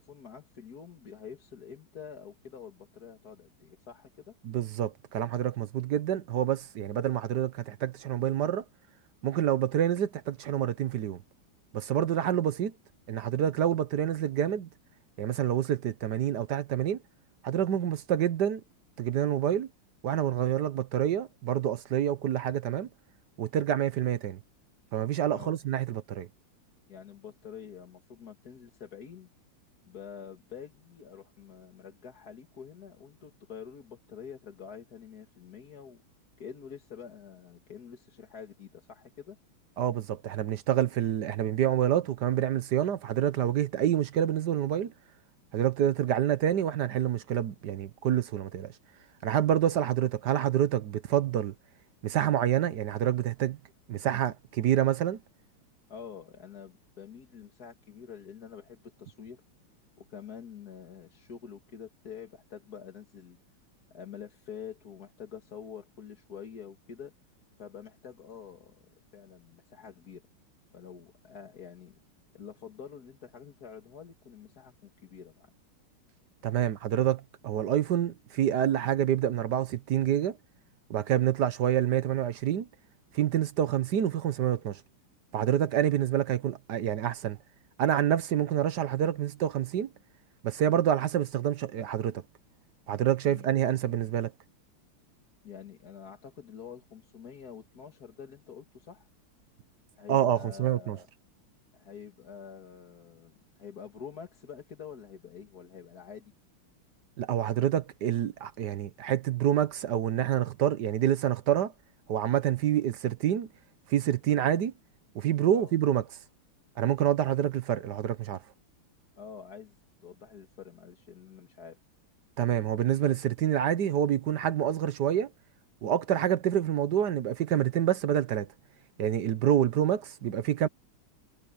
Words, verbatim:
يكون معاك في اليوم بي- هيفصل امتى او كده، والبطارية هتقعد قد ايه، صح كده؟ بالظبط، كلام حضرتك مظبوط جدا. هو بس يعني بدل ما حضرتك هتحتاج تشحن الموبايل مره، ممكن لو البطاريه نزلت تحتاج تشحنه مرتين في اليوم. بس برضه ده حله بسيط، ان حضرتك لو البطاريه نزلت جامد، يعني مثلا لو وصلت ل ثمانين او تحت ثمانين، حضرتك ممكن بسيطه جدا تجيب لنا الموبايل، واحنا بنغير لك بطاريه برضه اصليه وكل حاجه تمام، وترجع مية في المية تاني. فما فيش قلق اه، خالص من ناحيه البطاريه. يعني البطارية المفروض ما بتنزل سبعين، ب- باجي اروح م- مرجعها ليكوا هنا، وانتوا تغيروا لي البطارية ترجعوها لي تاني مية في المية، وكأنه لسه بقى كأنه لسه شاري حاجة جديدة، صح كده؟ اه بالظبط، احنا بنشتغل في ال... احنا بنبيع موبايلات وكمان بنعمل صيانه، فحضرتك لو واجهت اي مشكله بالنسبه للموبايل، حضرتك تقدر ترجع لنا تاني واحنا هنحل المشكله ب- يعني بكل سهوله، ما تقلقش. انا حابب برضه اسال حضرتك، هل حضرتك بتفضل مساحه معينه؟ يعني حضرتك بتحتاج مساحه كبيره مثلا؟ اه، انا بميل للمساحة الكبيرة لان انا بحب التصوير، وكمان آه، الشغل وكده بتاعي بحتاج بقى انزل آه، ملفات، ومحتاج اصور كل شوية وكده، فبقى محتاج اه فعلا مساحة كبيرة. فلو آه يعني اللي افضله ان انت الحاجات اللي تعرضها لي تكون المساحة تكون كبيرة معاك. تمام حضرتك، هو الايفون في اقل حاجه بيبدا من اربعة وستين جيجا، وبعد كده بنطلع شويه ل مية وتمنية وعشرين، في ميتين وستة وخمسين، وفي خمسمية واتناشر. فحضرتك انهي بالنسبه لك هيكون أ- يعني احسن؟ انا عن نفسي ممكن ارشح لحضرتك من ستة وخمسين، بس هي برضو على حسب استخدام ش- حضرتك. حضرتك شايف مم. انهي انسب بالنسبه لك؟ يعني انا اعتقد اللي هو ال خمسمية واتناشر ده اللي انت قلته صح، اه اه، خمسمية هيبقى واتناشر. هيبقى هيبقى برو ماكس بقى كده، ولا هيبقى ايه، ولا هيبقى العادي؟ لا، هو حضرتك ال... يعني حته برو ماكس او ان احنا نختار، يعني دي لسه هنختارها. هو عامه في ال تلتاشر، في تلتاشر عادي، وفي برو، اه، وفي برو ماكس. انا ممكن اوضح لحضرتك الفرق لو حضرتك مش عارفه. اه، عايز توضح لي الفرق معلش لان انا مش عارف. تمام، هو بالنسبه لل تلتاشر العادي هو بيكون حجمه اصغر شويه، واكتر حاجه بتفرق في الموضوع ان يبقى فيه كاميرتين بس بدل ثلاثه. يعني البرو والبرو ماكس بيبقى فيه كام.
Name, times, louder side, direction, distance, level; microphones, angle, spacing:
voice 1, 0.0-4.4 25.3-25.6 26.9-29.3 29.8-36.0 36.4-39.4 55.9-59.4 60.0-63.4 63.9-67.1 67.6-70.2 70.7-71.9 72.3-75.5 93.3-93.5 95.4-99.1 100.0-101.1 101.7-106.3 115.5-115.7 119.2-119.8 120.0-121.8, left 7 dB, 50° left, 2.2 m, -47 dB
voice 2, 4.4-8.6 9.2-11.2 11.7-12.7 13.1-14.7 15.2-17.0 17.4-18.6 19.0-19.7 20.0-22.9 23.4-24.4 24.9-26.3 39.8-44.9 45.5-48.7 49.2-51.5 52.0-53.6 53.9-55.2 76.4-80.4 80.9-82.7 83.1-84.8 85.3-87.4 87.8-89.9 90.4-92.2 92.9-94.3 100.1-101.0 107.2-111.7 112.1-113.5 113.9-114.7 115.1-116.0 116.8-118.4 122.4-125.3 125.8-128.5 129.0-130.7, right 10 dB, 60° right, 1.3 m, -27 dB
omnidirectional pair, 2.3 m